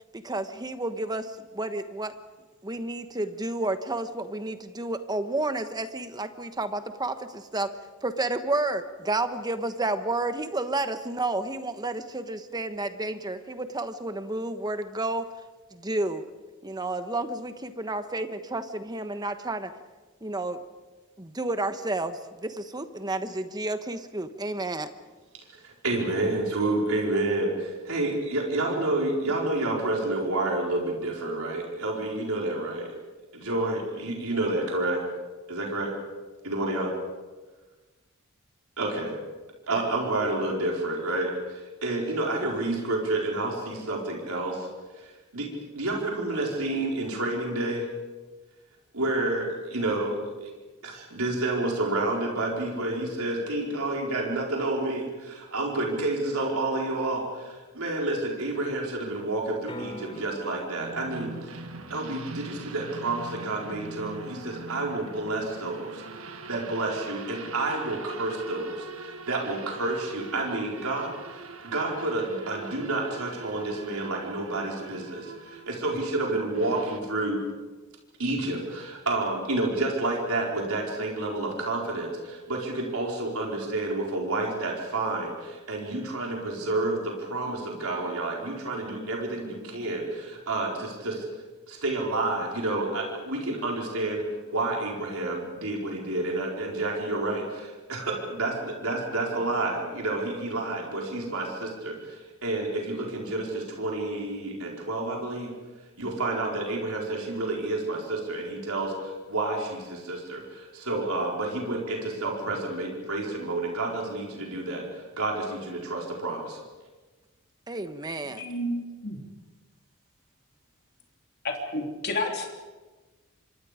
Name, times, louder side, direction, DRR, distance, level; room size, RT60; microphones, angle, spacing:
voice 1, 0.1-1.3 1.5-2.1 2.6-7.7 8.0-15.2 15.7-16.2 16.6-19.7 20.2-20.6 21.2-24.9 117.7-118.4, right 2 dB, 20° right, 9 dB, 1.2 m, -31 dB
voice 2, 25.6-32.9 33.3-35.0 35.5-35.9 36.4-36.9 38.8-39.1 39.7-44.7 45.0-47.9 48.9-50.5 50.8-61.6 61.9-66.0 66.5-77.4 78.2-91.2 91.7-105.5 106.0-116.6, right 2 dB, 90° right, -1 dB, 4.5 m, -29 dB
sound 1, 59.7-65.7 70.4-70.5, equal, 25° left, 3.6 m, -47 dB
sound 2, 60.8-77.0, right 3 dB, 70° right, 1.6 m, -43 dB
voice 3, 118.2-119.2 121.4-122.5, left 2 dB, 50° left, 1 dB, 3.3 m, -31 dB
27.5 x 24.5 x 5.1 m, 1.3 s
head